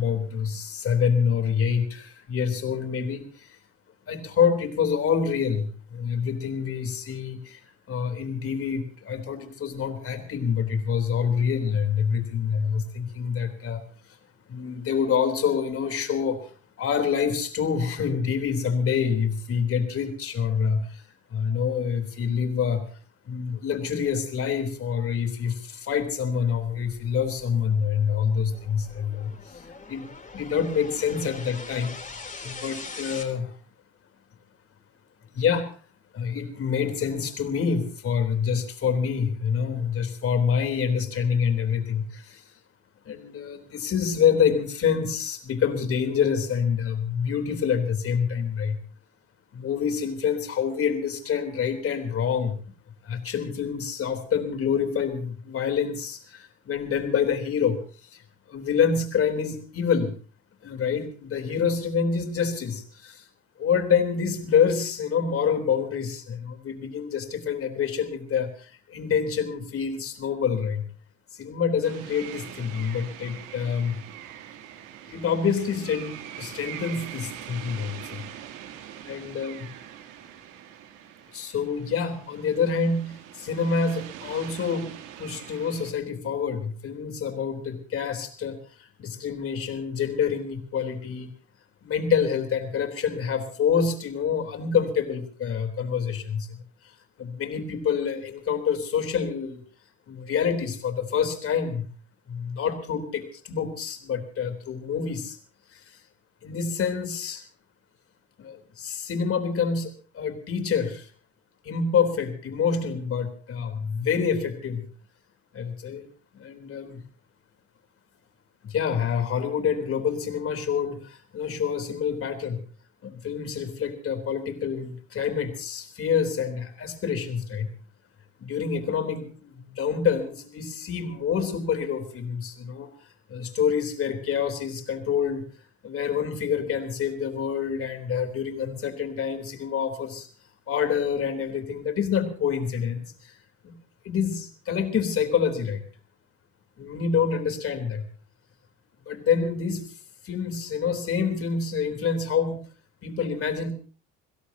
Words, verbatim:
about seven or eight years old, maybe. I thought it was all real. Everything we see uh, in T V, I thought it was not acting, but it was all real and everything. I was thinking that uh, mm, they would also, you know, show our lives too in T V someday if we get rich, or uh, uh, you know, if we live a mm, luxurious life, or if you fight someone, or if you love someone, and all those things. And uh, it did not make sense at that time, but. Uh, yeah, uh, it made sense to me, for just for me, you know, just for my understanding and everything. And uh, this is where the influence becomes dangerous and uh, beautiful at the same time, right? Movies influence how we understand right and wrong. Action films often glorify violence when done by the hero. A villain's crime is evil, right? The hero's revenge is justice. Over time, this blurs, you know, moral boundaries. You know, we begin justifying aggression if the intention feels noble, right? Cinema doesn't create this thing, but it um, it obviously strength, strengthens this thinking, I would say. And um, so, yeah, on the other hand, cinema has also pushed, you know, society forward. Films about the caste uh, discrimination, gender inequality, mental health, and corruption have forced, you know, uncomfortable uh, conversations. You know. Many people encounter social realities for the first time, not through textbooks but uh, through movies. In this sense, cinema becomes a teacher, imperfect, emotional, but uh, very effective, I would say. And um, yeah, uh, Hollywood and global cinema showed, you know, show a similar pattern. Uh, films reflect uh, political climates, fears, and aspirations. Right, during economic downturns, we see more superhero films. You know, uh, stories where chaos is controlled, where one figure can save the world, and uh, during uncertain times, cinema offers order and everything. That is not coincidence. It is collective psychology, right? We don't understand that, but then these films, you know, same films influence how people imagine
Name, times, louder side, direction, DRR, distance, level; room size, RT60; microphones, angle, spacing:
voice 1, 0.0-3.6 4.1-7.6 7.9-13.8 14.5-21.0 21.3-22.9 23.3-30.1 30.3-32.0 32.4-33.6 35.3-35.7 36.1-42.5 43.0-48.8 49.5-52.6 53.0-58.2 58.5-60.2 60.6-63.3 63.6-70.9 71.3-74.0 75.1-78.3 79.0-79.7 81.3-91.3 91.8-96.6 97.2-99.6 100.1-101.9 102.3-105.4 105.7-106.0 106.4-107.4 108.4-111.1 111.6-114.9 115.5-116.1 116.3-117.0 118.6-122.6 123.0-127.7 128.4-132.9 133.3-135.4 135.8-140.3 140.7-143.4 143.6-143.8 144.0-145.8 146.8-148.1 149.1-150.0 150.2-152.6 153.0-153.7, left 7 dB, 45° left, 7 dB, 3.7 m, -27 dB
sound 1, 26.7-33.2, left 4 dB, 25° left, 3.5 m, -42 dB
sound 2, 71.8-85.9, right 10 dB, 85° right, 2.9 m, -43 dB
28.0 x 17.0 x 2.9 m, 0.38 s
cardioid pair, 100°, 31 cm